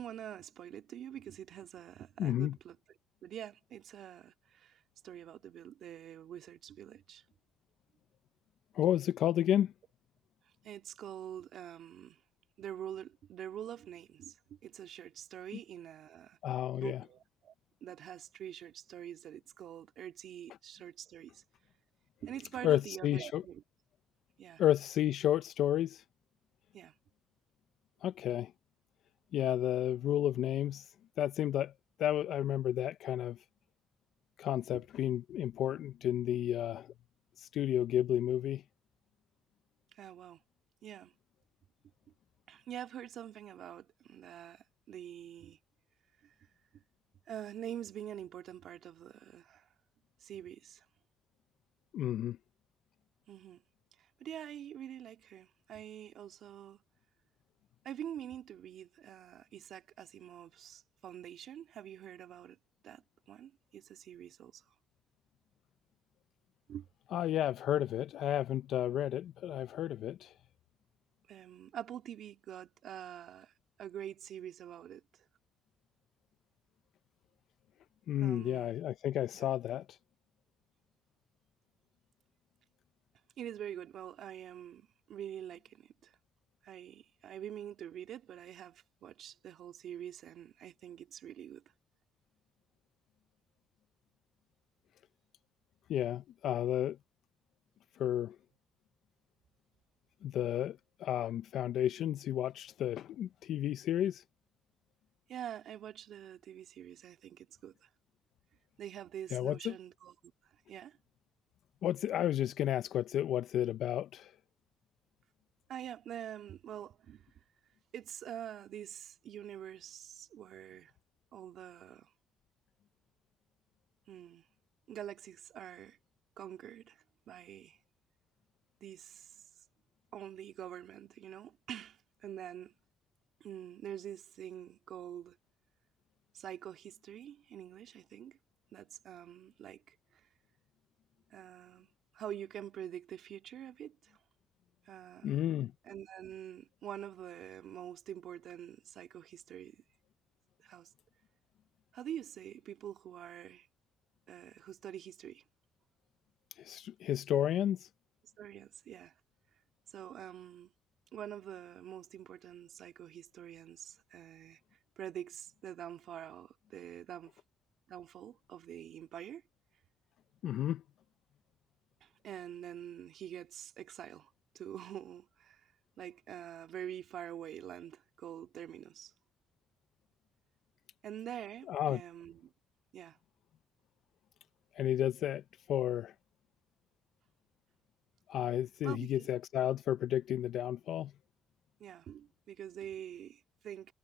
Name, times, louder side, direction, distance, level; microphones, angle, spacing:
voice 1, 0.0-2.8 3.2-7.2 10.6-12.2 12.6-16.4 16.7-17.5 17.8-21.4 22.2-23.6 24.4-24.6 26.7-26.9 39.9-40.4 40.8-41.1 42.5-45.6 46.2-46.3 47.3-49.7 50.2-50.8 53.3-53.6 54.0-56.8 57.8-62.6 62.8-64.6 66.7-66.9 71.3-75.2 78.2-78.7 79.3-79.5 83.4-86.1 86.6-91.6 105.3-107.9 108.8-111.0 115.7-117.3 117.9-120.9 121.3-122.1 124.1-124.4 124.9-126.0 126.4-127.8 128.8-129.4 130.1-132.7 133.4-135.4 136.3-138.4 138.7-140.3 141.3-144.2 144.8-145.3 145.8-149.8 150.6-150.9 151.9-153.7 154.3-155.4 158.4-159.1 159.9-160.7 161.1-164.6 165.0-167.3 167.9-169.4 172.0-175.7 176.0-179.1 181.0-182.5 182.9-183.2 188.8-189.3 191.8-193.9, right 10 dB, 75° right, 2.9 m, -46 dB
voice 2, 2.2-2.6 8.7-9.7 16.4-17.0 22.6-23.4 24.6-26.0 28.0-28.5 29.3-31.7 32.0-33.4 34.4-36.9 37.4-38.6 51.9-52.4 67.1-70.3 78.1-80.0 95.9-97.0 97.9-98.4 100.2-104.2 109.3-109.7 111.8-114.3 145.2-145.7 156.5-157.9 170.4-170.8 181.7-182.0 184.7-185.4 185.7-186.1 188.3-191.1, left 11 dB, 75° left, 0.5 m, -32 dB
cardioid pair, 90°, 0 cm